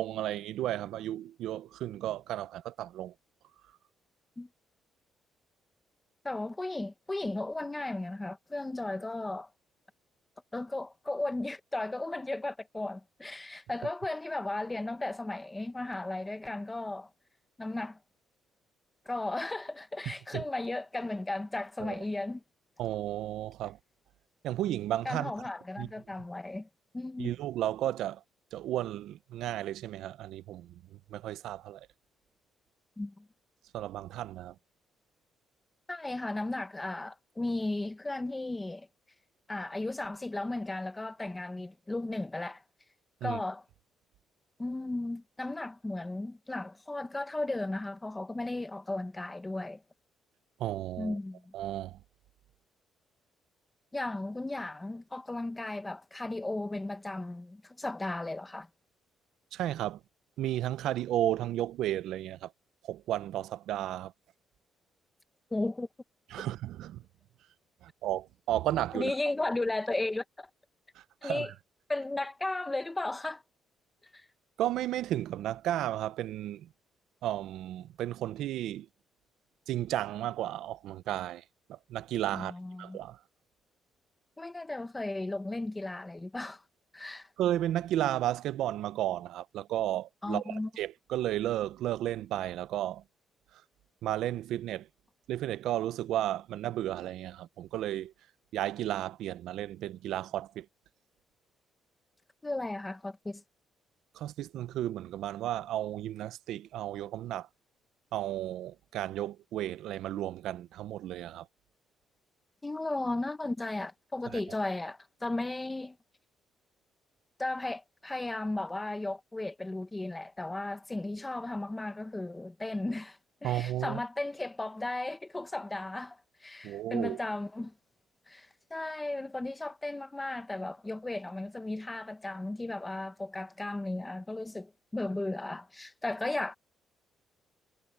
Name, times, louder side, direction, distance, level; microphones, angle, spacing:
voice 1, 0.0-3.1 20.1-20.4 21.8-21.9 22.8-23.8 24.4-25.3 25.8-25.9 27.2-28.2 28.5-30.8 31.1-31.9 33.7-34.5 43.2-43.4 50.6-51.2 51.5-52.0 59.5-60.0 60.4-62.5 62.8-64.1 66.3-67.0 67.8-69.1 71.0-71.5 74.6-76.7 77.2-78.9 79.7-81.4 81.7-83.2 87.4-93.0 94.0-94.9 95.3-98.1 98.5-100.7 104.1-107.5 108.1-111.5 114.3-114.4 123.4-124.0 126.6-127.2, right 13 dB, 80° right, 0.6 m, -33 dB
voice 2, 6.2-9.5 10.5-17.1 17.6-18.0 19.1-22.4 25.0-26.7 26.9-27.3 33.0-33.2 35.9-38.9 39.5-42.6 43.2-43.6 44.6-49.8 51.0-51.5 53.9-58.7 65.5-65.9 68.9-70.5 71.2-71.5 71.9-73.4 74.1-74.3 82.3-83.0 84.4-86.6 86.9-87.3 90.2-90.7 102.4-103.4 112.6-116.0 117.4-127.7 128.3-136.5, left 2 dB, 10° left, 1.1 m, -35 dB
cardioid pair, 170°, 0 cm